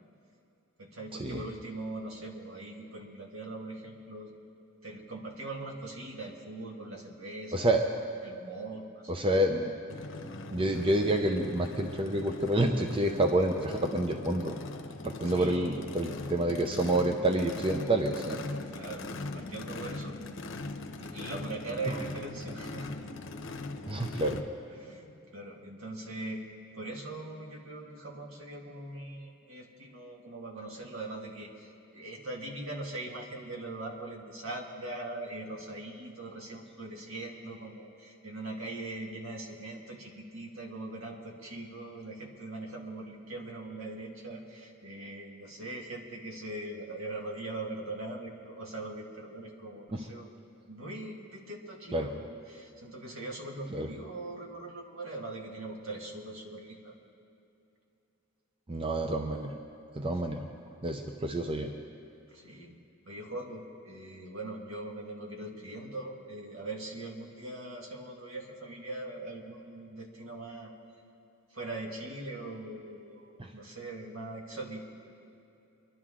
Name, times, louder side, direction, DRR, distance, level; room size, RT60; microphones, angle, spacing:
voice 1, 0.8-4.3 4.8-9.1 15.2-15.9 18.7-20.2 21.0-22.9 24.7-26.4 26.7-50.3 50.7-56.9 60.2-60.3 62.3-62.7 63.1-70.7 71.5-74.8, right 2 dB, 70° right, 0 dB, 1.9 m, -41 dB
voice 2, 7.5-7.8 9.1-9.7 10.5-14.5 15.0-18.4 21.9-22.0 23.9-24.4 51.9-52.1 53.7-53.9 58.7-59.5 60.0-60.4 60.8-61.7 73.4-73.5, right 1 dB, 25° right, 4 dB, 0.6 m, -28 dB
Race car auto racing / Idling / Accelerating revving vroom, 9.9-24.4, left 3 dB, 60° left, 0.9 m, -41 dB
24.0 x 11.5 x 3.7 m, 2.7 s
head